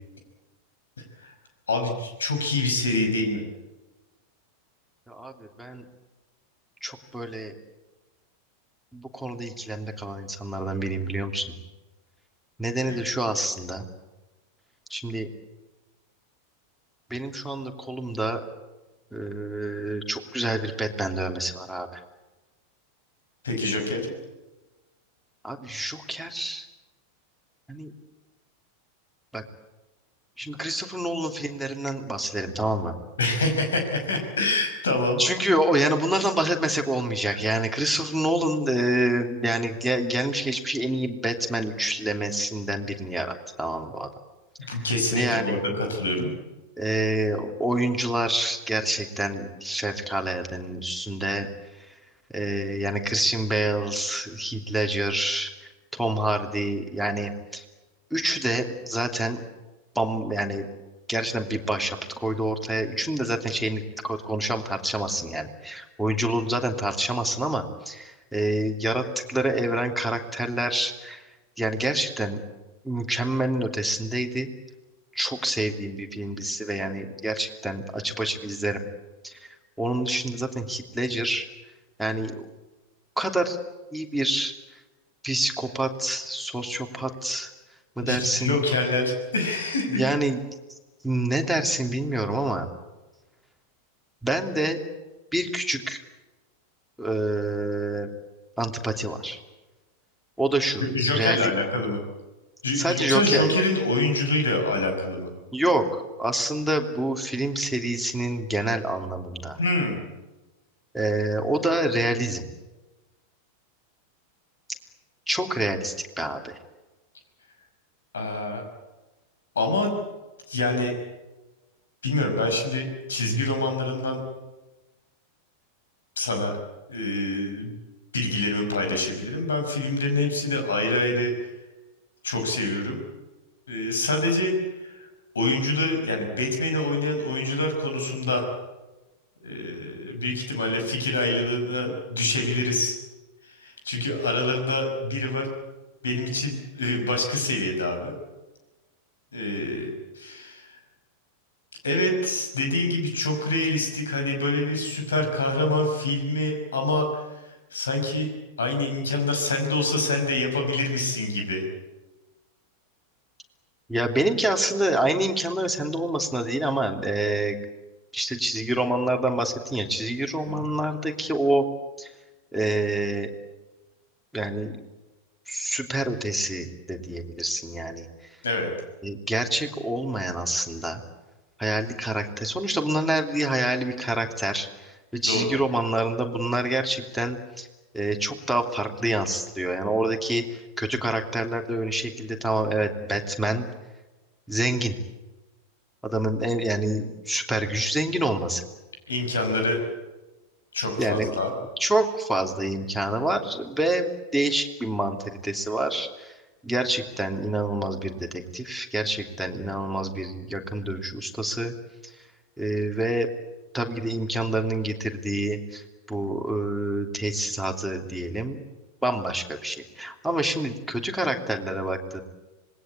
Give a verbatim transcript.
Abi çok iyi bir seri değil mi? Ya abi ben çok böyle bu konuda ikilemde kalan insanlardan biriyim biliyor musun? Nedeni de şu aslında. Şimdi benim şu anda kolumda eee, çok güzel bir Batman dövmesi var abi. Peki Joker. Abi Joker hani bak şimdi Christopher Nolan filmlerinden bahsedelim tamam mı? Tamam. Çünkü o yani bunlardan bahsetmesek olmayacak. Yani Christopher Nolan eee, yani ge- gelmiş geçmiş en iyi Batman üçlemesinden birini yarattı tamam mı bu adam? Ve Kesinlikle yani burada katılıyorum. Ee, oyuncular gerçekten fevkaladenin üstünde. Ee, yani Christian Bale, Heath Ledger, Tom Hardy yani üçü de zaten bam, yani gerçekten bir başyapıt koydu ortaya. Üçünün de zaten şeyini konuşam tartışamazsın yani. Oyunculuğunu zaten tartışamazsın ama e, yarattıkları evren, karakterler yani gerçekten mükemmelin ötesindeydi. Çok sevdiğim bir film dizisi ve yani gerçekten açıp açıp izlerim. Onun dışında zaten Heath Ledger yani o kadar iyi bir psikopat, sosyopat mı dersin? Jokerler. Yani ne dersin bilmiyorum ama ben de bir küçük eee, antipati var. O da şu. Joker'le Reali alakalı mı? Jo- sadece Yoksa Joker Joker'in oyunculuğuyla alakalı mı? yok. Aslında bu film serisinin genel anlamında. Hmm. Eee, o da realizm. Çok realistik be abi. Aa, ama yani bilmiyorum, ben şimdi çizgi romanlarından sana e, bilgilerimi paylaşabilirim. Ben filmlerin hepsini ayrı ayrı çok seviyorum. E, sadece oyuncuları, yani Batman'i oynayan oyuncular konusunda e, büyük ihtimalle fikir ayrılığına düşebiliriz. Çünkü aralarında biri var benim için e, başka seviyede abi. E, evet, dediğin gibi çok realistik, hani böyle bir süper kahraman filmi ama sanki aynı imkanlar sende olsa sen de yapabilir misin gibi. Ya benimki aslında aynı imkanları sende olmasına değil ama eee, işte çizgi romanlardan bahsettin ya çizgi romanlardaki o eee, yani süper ötesi de diyebilirsin yani. Evet. E, gerçek olmayan aslında hayali karakter. Sonuçta bunların her biri hayali bir karakter ve çizgi Doğru. romanlarında bunlar gerçekten e, çok daha farklı yansıtılıyor. Yani oradaki kötü karakterler de aynı şekilde tamam evet Batman zengin. Adamın en, yani süper gücü zengin olması. İmkanları çok Yani fazla. çok fazla imkanı var ve değişik bir mantalitesi var. Gerçekten inanılmaz bir dedektif, gerçekten inanılmaz bir yakın dövüş ustası Ee, ve tabii ki de imkanlarının getirdiği bu e, tesisatı diyelim bambaşka bir şey. Ama şimdi kötü karakterlere baktın.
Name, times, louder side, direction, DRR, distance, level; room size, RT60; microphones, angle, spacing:
voice 1, 1.7-3.4 12.8-13.0 23.4-24.1 33.2-35.2 44.7-46.3 88.0-90.0 100.8-102.0 102.6-105.3 109.6-110.0 118.1-118.7 119.6-119.9 120.5-120.9 122.0-124.2 126.2-126.5 126.9-127.7 128.1-131.3 132.2-133.0 133.7-134.5 134.8-135.0 135.3-138.5 139.4-143.0 143.4-145.5 146.0-148.1 149.3-150.7 151.8-157.2 157.7-158.3 158.6-161.6 170.5-170.7 178.4-178.7 185.3-185.6 199.1-199.8 200.7-201.5, left 2 dB, 70° left, 6 dB, 5.6 m, -26 dB
voice 2, 5.1-5.8 6.8-7.5 8.9-11.5 12.6-13.8 14.9-15.3 17.1-18.4 19.1-22.0 25.4-26.7 27.7-27.9 29.3-29.4 30.4-32.9 35.2-44.1 45.1-45.6 46.8-51.5 51.8-51.9 52.3-57.6 58.1-59.4 59.9-60.7 61.1-71.3 71.6-72.4 72.8-74.5 75.1-78.8 79.2-79.5 79.8-81.5 82.0-82.4 83.2-83.6 83.9-84.5 85.2-87.5 88.0-88.6 89.9-90.4 91.0-92.7 94.2-94.8 95.3-96.0 97.0-98.1 98.6-99.4 100.4-100.8 101.1-101.5 102.7-103.5 105.5-109.6 110.9-112.5 115.3-116.6 163.9-167.6 168.1-171.7 172.0-172.1 172.5-173.3 174.3-174.8 175.5-178.1 179.0-181.0 181.6-187.7 187.9-193.7 194.5-195.0 196.0-198.6 201.0-201.3 201.8-205.2 205.4-206.3 206.6-211.7 212.6-213.3 213.7-218.6 219.0-222.2, right 1 dB, ahead, 2 dB, 3.1 m, -27 dB
26.0 x 21.0 x 8.6 m, 1.1 s
figure-of-eight pair, 90°, 0 cm